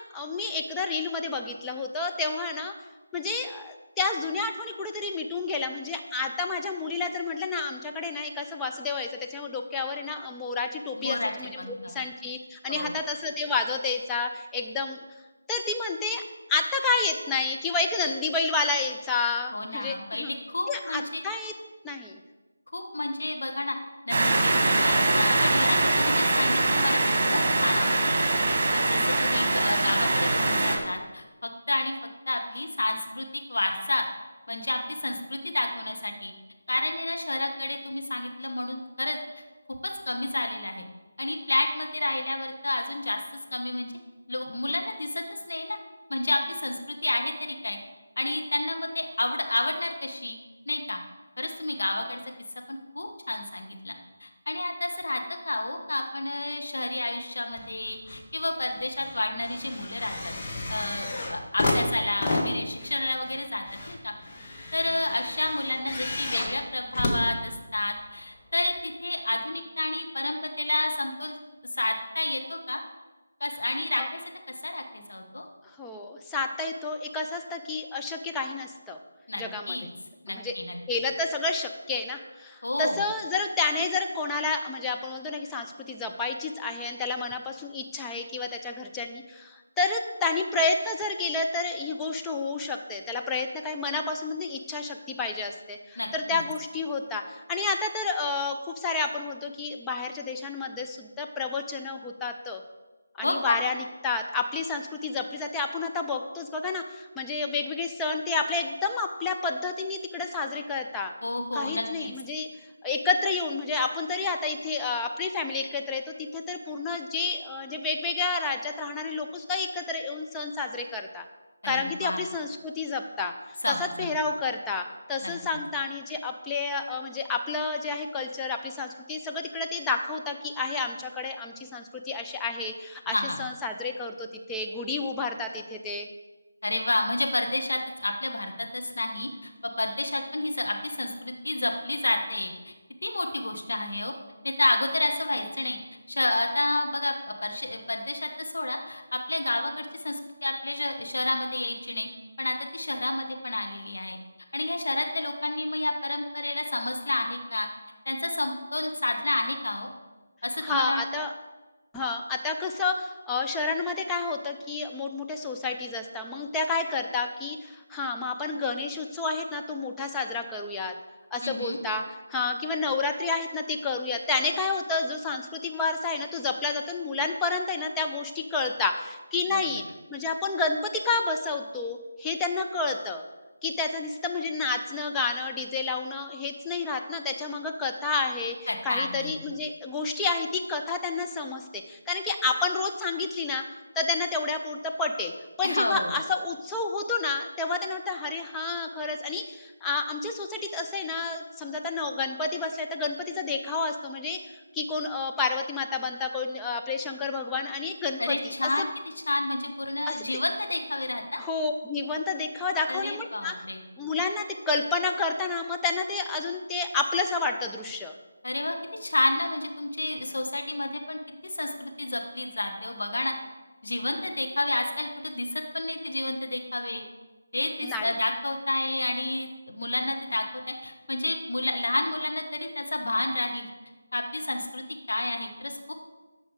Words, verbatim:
अ, मी एकदा रीलमध्ये बघितलं होतं, तेव्हा ना म्हणजे अ, त्या जुन्या आठवणी कुठेतरी मिटून गेल्या. म्हणजे आता माझ्या मुलीला जर म्हटलं ना, आमच्याकडे ना एक असं वासुदेव व्हायचं. त्याच्या डोक्यावर आहे ना अ, मोराची टोपी असायची मोराची म्हणजे बरोबर. मोतिसांची आणि हो. हातात असं ते वाजवत यायचा एकदम. तर ती म्हणते, "आता का येत नाही?" किंवा एक नंदी बैलवाला यायचा. हो ना. म्हणजे हं, पहिले खूप ते म्हणजे आता येत नाही. खूप म्हणजे बघा ना, नंदी बैल यायचा आणि ते सण तुम्हाला खूप जास्त आवडायचे. जसं तुम्ही अ, गावाकडे घेऊन जातात. फक्त आणि फक्त आपली सांस्कृतिक वारसा म्हणजे आपली संस्कृती दाखवण्यासाठी. कारण आहे ना, शहराकडे तुम्ही सांगितलं म्हणून खरंच खूपच कमी झालेलं आहे आणि फ्लॅटमध्ये राहिल्यावर तर अजून जास्तच कमी म्हणजे लो मुलांना दिसतच नाही ना, म्हणजे आपली संस्कृती आहे तरी काय? आणि त्यांना मग ते आवड आवडणार कशी, नाही का? खरंच तुम्ही गावाकडचा किस्सा पण खूप छान सांगितला. आणि आता असं राहतं का हो, का आपण अ, शहरी आयुष्यामध्ये किंवा परदेशात वाढणारी जी मुलं राहतात, अ, अभ्यासाला वगैरे, शिक्षणाला वगैरे जातात नाही का? तर अ, अशा मुलांना जशी वेगळ्या प्रभावात असतात, तर तिथे आधुनिकता आणि परंपरेला समतोल साधता येतो का? कस आणि राखायचा तर कसा राखायचा हो हो, साधता येतो. एक असं असतं, की अशक्य काही नसतं जगामध्ये. नक्कीच. म्हणजे नक्की, नक्की. केलं तर सगळं शक्य आहे ना. हो. तसं जर त्याने जर कोणाला म्हणजे आपण म्हणतो ना, की संस्कृती जपायचीच आहे आणि त्याला मनापासून इच्छा आहे किंवा त्याच्या घरच्यांनी, तर त्यांनी प्रयत्न जर केला, तर ही गोष्ट होऊ शकते. त्याला प्रयत्न काय मनापासून म्हणजे इच्छाशक्ती पाहिजे असते. तर त्या नक्कीच. गोष्टी होतात. आणि आता तर अ, खूप सारे आपण म्हणतो, की बाहेरच्या देशांमध्ये सुद्धा प्रवचनं होतात हो, आणि हो. वाऱ्या निघतात. आपली संस्कृती जपली जाते. आपण आता बघतोच बघा ना, म्हणजे वेगवेगळे सण ते आपल्या एकदम आपल्या पद्धतीने तिकडे साजरे करतात. हो, हो. काहीच नाही नक्कीच. म्हणजे एकत्र येऊन म्हणजे आपण तरी आता इथे अ, आपली फॅमिली एकत्र येतो. तिथे तर पूर्ण जे अ, जे वेगवेगळ्या राज्यात राहणारे लोकं सुद्धा एकत्र येऊन सण साजरे करतात. अरे कारण की ती आपली वाह! संस्कृती जपता. स तसाच पेहराव जपतात. करता. तसं नक्कीच. सांगता आणि जे आपले अ, म्हणजे आपलं जे आहे कल्चर, आपली संस्कृती सगळं तिकडे ते दाखवतात, की आहे आमच्याकडे आमची संस्कृती अशी आहे. असे हां. सण साजरे करतो तिथे. गुढी उभारतात तिथे ते. अरे वाह! म्हणजे परदेशातच आपल्या भारतातच नाही, प परदेशात पण ही स आपली संस्कृती जपली जाते. किती मोठी गोष्ट आहे हो. नाहीतर अगोदर असं व्हायचं नाही. श आता बघा प परशे परदेशात तर सोडा, आपल्या गावाकडची संस्कृती आपल्या श शहरामध्ये यायची नाही. पण आता ती शहरामध्ये पण आलेली आहे. आणि या शहरातल्या लोकांनी मग या परंपरेला समजलं आहे का? त्यांचा समतोल साधला आहे का हो? असं तुम्हाला हां, आता वाटतं? हां, आता कसं अ, शहरांमध्ये काय होतं, की मोठमोठ्या सोसायटीज असतात. मग त्या काय करतात, की हां, मग आपण गणेश उत्सव आहेत ना, तो मोठा साजरा करूयात, असं हं, बोलता. हां, किंवा नवरात्री आहेत ना, ते करूयात. त्याने काय होतं, जो सांस्कृतिक वारसा आहे ना, तो जपला जातो आणि मुलांपर्यंत आहे ना, त्या गोष्टी कळतात, की नाही बरोबर. म्हणजे आपण गणपती का बसवतो, हे त्यांना कळतं. की त्याचं नुसतं म्हणजे नाचणं, गाणं, डी लावणं हेच नाही राहत ना, त्याच्यामागे कथा आहे. कथा काहीतरी आहे. म्हणजे गोष्टी आहे, ती कथा त्यांना समजते. कारण की आपण रोज सांगितली ना, तर त्यांना तेवढ्यापुरतं पटेल. पण जेव्हा हो. असा उत्सव होतो ना, तेव्हा त्यांना वाटतं, "अरे हां, खरंच." आणि आ आमच्या सोसायटीत असं आहे ना, समजा आता न गणपती बसलाय, तर गणपतीचा देखावा असतो. म्हणजे की कोण अ, पार्वती माता बनता, कोण अ, आपले शंकर भगवान आणि एक अरे गणपती असं छान! किती छान! म्हणजे पूर्ण असं ते जिवंत देखावे राहतात? हो, जिवंत देखावा अरे दाखवल्यामुळे ना, बापरे! मुलांना ते कल्पना करताना मग त्यांना ते अजून ते आपलंसं वाटतं दृश्य. अरे वाह! किती छान ना, म्हणजे तुमची सोसायटीमध्ये पण किती संस्कृती जपली जाते हो. बघा ना, जिवंत देखावे आजकाल कुठे दिसत पण नाही ते जिवंत देखावे. ते दिस अ, नाही. दाखवताय आणि मुलांना ते दाखवताय. म्हणजे मुला लहान मुलांना तरी त्याचा भान राहील, का आपली संस्कृती काय आहे. खरंच खूप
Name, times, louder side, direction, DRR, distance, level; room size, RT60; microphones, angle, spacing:
voice 1, 0.1-2.7 3.1-15.0 15.5-16.2 16.5-20.3 20.7-21.5 21.8-22.2 74.0-74.1 75.8-79.0 79.4-79.8 80.3-80.5 80.9-102.6 103.2-111.1 111.5-112.5 112.8-121.2 121.6-123.3 123.7-136.1 160.6-161.3 161.9-170.9 171.3-179.8 180.1-183.2 183.6-193.6 194.0-195.3 195.6-208.4 208.6-208.9 210.1-210.2 211.4-213.5 214.0-218.1 227.8-228.1, left 4 dB, 10° left, 1 dB, 0.5 m, -30 dB
voice 2, 11.0-12.0 12.7-12.9 19.5-21.0 22.7-23.8 24.1-27.0 27.3-32.0 32.3-34.0 34.5-36.3 36.7-39.2 39.7-39.8 40.1-40.8 41.2-43.2 43.5-43.9 44.3-45.8 46.1-47.8 48.2-50.4 50.7-51.0 51.4-52.2 52.7-53.9 54.2-60.3 60.7-64.1 64.7-71.4 71.7-72.8 73.4-74.0 74.6-75.5 79.3-79.9 80.2-80.8 82.6-83.0 96.0-96.4 103.2-103.6 111.2-112.1 121.6-122.2 123.6-124.1 125.2-125.3 133.1-133.4 136.6-139.5 139.8-142.7 143.0-144.1 144.4-145.8 146.1-147.1 147.4-152.1 152.4-154.2 154.5-157.7 158.0-159.9 160.4-161.0 171.4-171.8 179.5-179.6 188.7-189.4 195.6-196.1 208.2-208.9 209.3-211.4 212.9-213.8 218.4-223.3 223.8-227.0 227.5-233.7 234.1-235.9, left 2 dB, 60° left, 3 dB, 1.4 m, -30 dB
sound 1, 24.1-30.8, right 2 dB, 40° right, 1.7 m, -23 dB
sound 2, 57.5-58.3 58.6-68.0 68.8-68.9, left 2 dB, 30° left, 1.5 m, -32 dB
13.5 x 5.0 x 5.1 m, 1.2 s
figure-of-eight pair, 155°, 0 cm